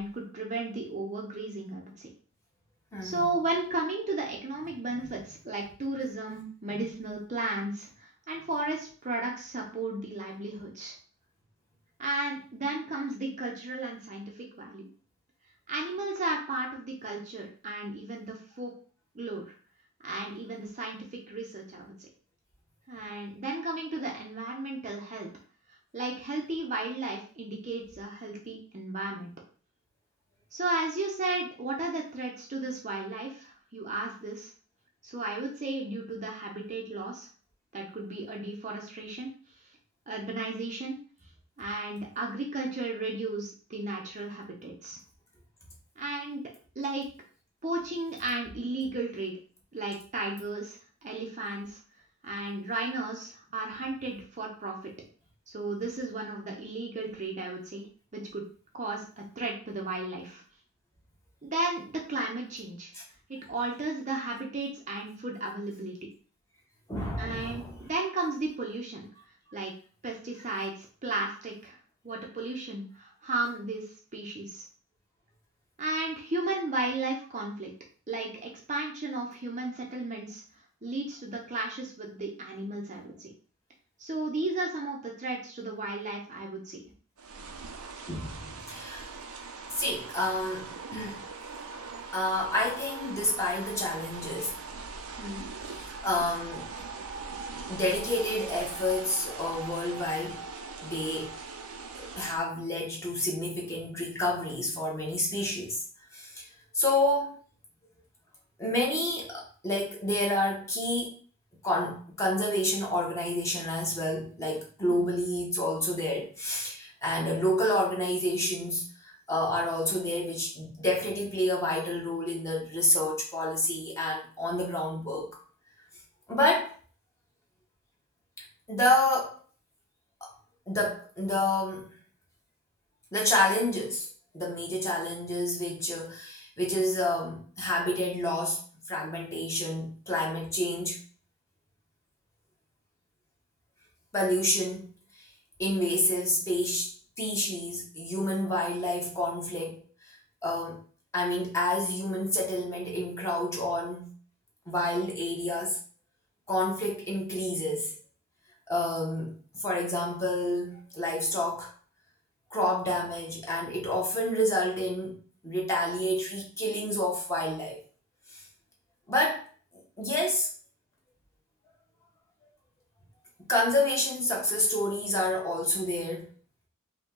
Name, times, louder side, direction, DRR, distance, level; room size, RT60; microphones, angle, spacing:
voice 1, 0.0-2.1 3.0-11.0 12.0-14.9 15.7-18.7 19.1-19.5 20.0-21.9 22.9-25.3 25.9-29.3 30.5-34.5 35.0-37.3 37.7-39.3 40.1-41.0 41.6-45.0 46.0-46.4 46.8-47.1 47.6-49.4 49.7-51.8 52.2-54.9 55.5-57.8 58.1-58.4 58.7-60.4 61.4-62.9 63.3-66.0 67.2-69.1 69.5-69.7 70.0-70.7 71.0-71.8 72.0-73.8 74.1-74.7 75.8-77.7 78.1-80.4 80.8-83.3 84.0-86.8 95.2-95.8 114.9-115.0, right 2 dB, 35° right, 0 dB, 0.7 m, -34 dB
voice 2, 2.9-3.3 62.9-63.0 66.9-67.7 88.1-89.1 89.7-91.2 92.1-94.6 95.6-96.6 97.7-100.4 100.8-101.4 101.9-105.8 106.1-106.5 106.7-107.4 108.6-111.1 111.6-125.3 126.3-126.7 128.4-129.4 130.2-130.3 130.7-132.0 133.1-134.1 134.3-138.6 138.9-141.0 144.1-144.9 145.2-145.3 145.6-146.9 147.2-150.2 150.4-150.8 151.1-154.1 154.7-155.8 156.5-157.9 158.7-161.7 162.5-165.2 165.4-167.8 168.3-168.4 169.1-169.4 170.0-170.5 173.5-176.3, left 1 dB, 15° left, -3 dB, 1.1 m, -29 dB
sound 1, 87.2-102.4, right 4 dB, 80° right, 0.6 m, -41 dB
5.1 x 2.2 x 3.7 m, 0.41 s
head